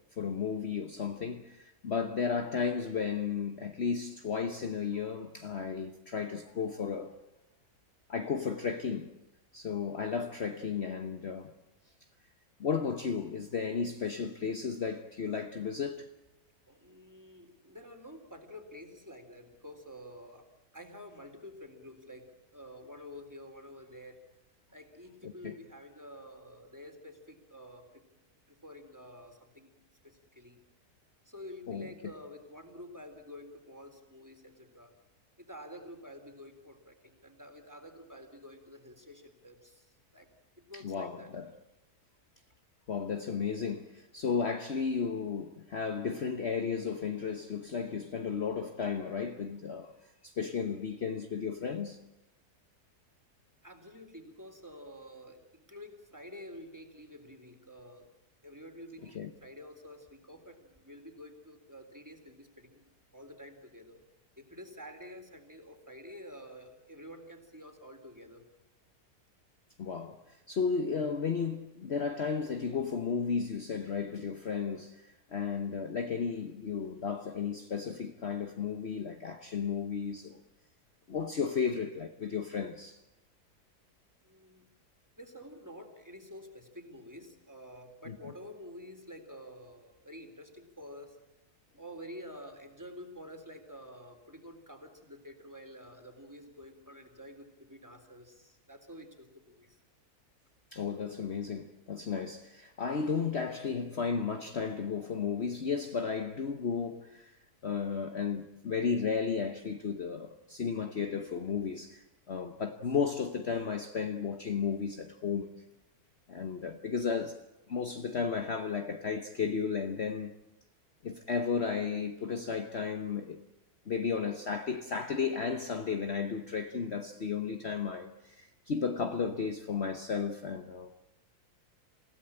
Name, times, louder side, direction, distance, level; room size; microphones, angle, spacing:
voice 1, 0.2-7.1 8.1-9.1 9.5-11.5 12.6-16.1 25.2-25.5 31.7-31.9 40.7-41.5 42.9-49.9 50.2-52.0 59.1-59.3 69.8-80.4 81.1-83.0 88.1-88.2 100.7-107.4 107.6-115.5 116.3-117.4 117.7-120.3 121.0-123.4 123.9-130.9, left 6 dB, 45° left, 1.3 m, -34 dB
voice 2, 16.7-20.4 20.7-24.2 24.7-28.0 28.5-29.7 30.0-30.6 31.3-34.9 35.4-40.3 40.6-41.3 53.6-58.1 58.4-62.8 63.1-64.0 64.4-68.4 84.2-84.6 85.2-91.2 91.8-99.8, equal, 10° right, 3.7 m, -49 dB
27.5 x 17.0 x 8.8 m
omnidirectional pair, 1.6 m